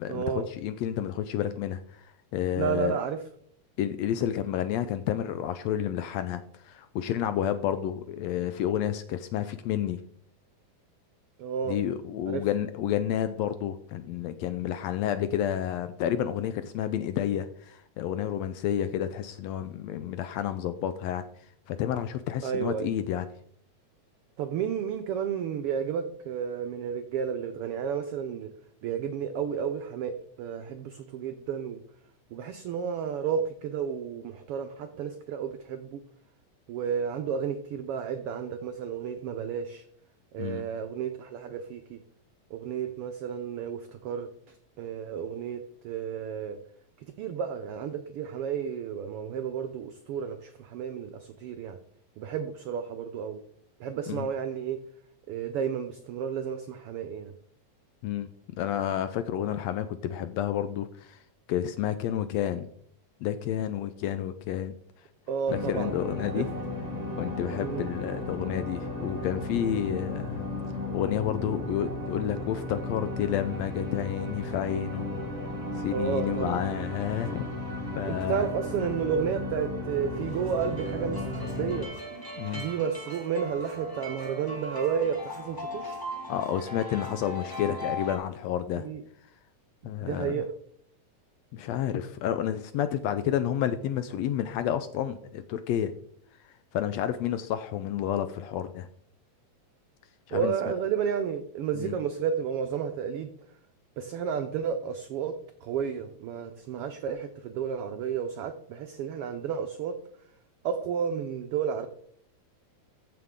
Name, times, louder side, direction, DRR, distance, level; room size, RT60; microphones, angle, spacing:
voice 1, 0.1-0.5 2.5-3.2 11.4-11.8 12.2-12.5 22.4-22.9 24.4-28.5 28.8-31.8 32.3-36.0 36.7-39.8 40.3-42.0 42.5-46.6 47.2-51.8 52.2-53.4 53.8-54.8 55.3-57.3 65.3-65.9 66.3-66.5 67.6-67.9 75.9-76.6 78.1-81.9 82.5-86.0 88.8-89.0 90.0-90.5 100.3-103.5 104.0-110.0 110.6-111.9, right 7 dB, 85° right, 7 dB, 1.2 m, -32 dB
voice 2, 0.6-3.0 3.8-10.0 11.7-23.3 40.4-40.6 54.1-54.3 58.0-58.3 58.6-61.2 61.5-62.7 63.2-64.8 65.5-66.5 67.2-70.5 70.9-75.1 75.7-77.4 77.9-78.4 82.4-82.6 86.3-88.9 89.8-90.4 91.5-95.9 96.7-98.9 100.3-100.5 101.8-101.9, left 10 dB, 80° left, 11 dB, 1.6 m, -30 dB
sound 1, 65.5-81.8, left 1 dB, 40° right, 0.5 m, -35 dB
sound 2, 80.1-88.2, left 1 dB, 25° left, 0.5 m, -39 dB
14.5 x 5.8 x 3.7 m, 0.63 s
omnidirectional pair, 3.4 m